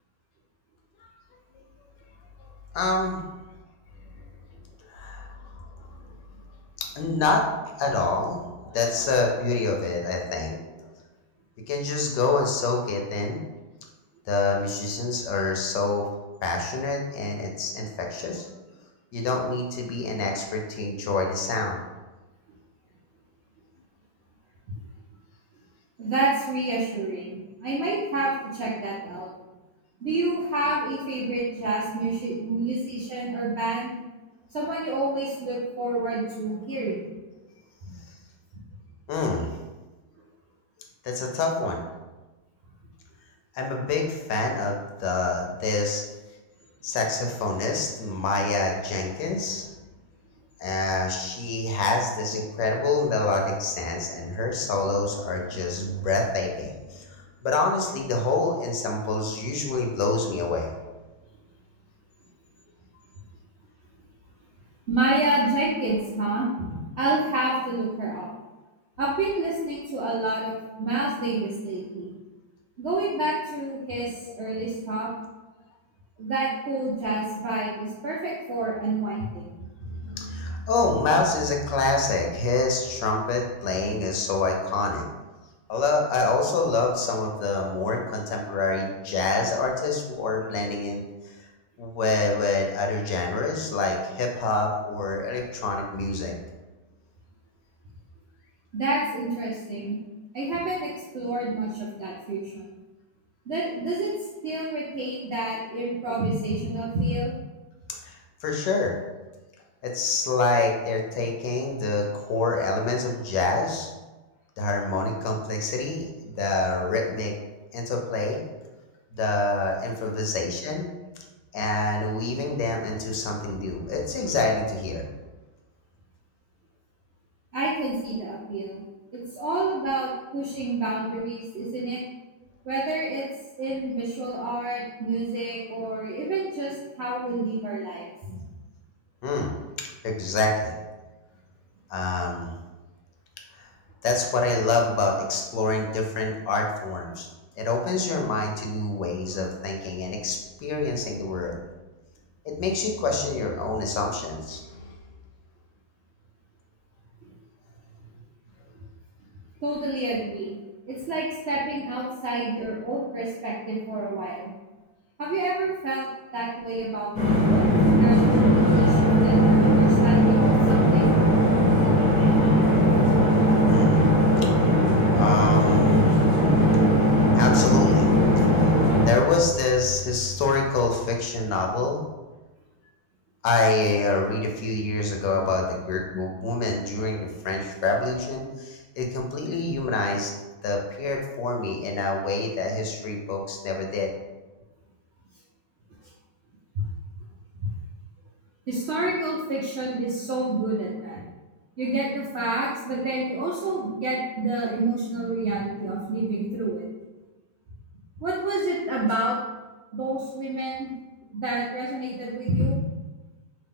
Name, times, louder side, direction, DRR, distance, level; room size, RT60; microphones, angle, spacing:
voice 1, 2.7-3.2 4.9-5.9 6.8-7.4 7.8-10.5 11.7-13.4 14.3-16.1 16.4-18.5 19.1-21.8 39.1-39.5 41.0-41.8 43.5-46.0 46.8-49.7 50.6-57.1 57.4-60.7 79.9-85.0 85.7-91.4 91.8-96.3 107.9-108.9 109.8-113.9 114.6-117.3 117.7-118.4 119.1-120.9 121.5-125.0 139.2-139.5 140.0-140.7 141.9-142.5 143.5-143.7 144.0-147.3 147.6-151.6 152.4-154.9 173.7-174.0 174.6-174.8 175.1-182.0 183.4-190.3 190.6-194.1, left 3 dB, 80° left, 2 dB, 1.3 m, -26 dB
voice 2, 26.0-29.3 30.0-34.0 34.5-37.2 64.9-68.3 69.0-72.1 72.8-75.1 76.2-79.5 98.7-100.0 100.3-102.6 103.5-104.1 104.4-107.3 127.5-128.8 129.1-132.0 132.7-133.3 133.6-138.4 159.6-160.6 160.9-164.5 165.2-167.6 167.9-171.1 196.7-196.8 198.7-201.2 201.8-206.8 208.2-209.4 209.9-210.9 211.3-212.7, right 2 dB, 80° right, -5 dB, 0.5 m, -28 dB
sound 1, 167.1-179.1, equal, 25° left, 1.0 m, -19 dB
2.9 x 2.7 x 3.7 m, 1.1 s
omnidirectional pair, 1.9 m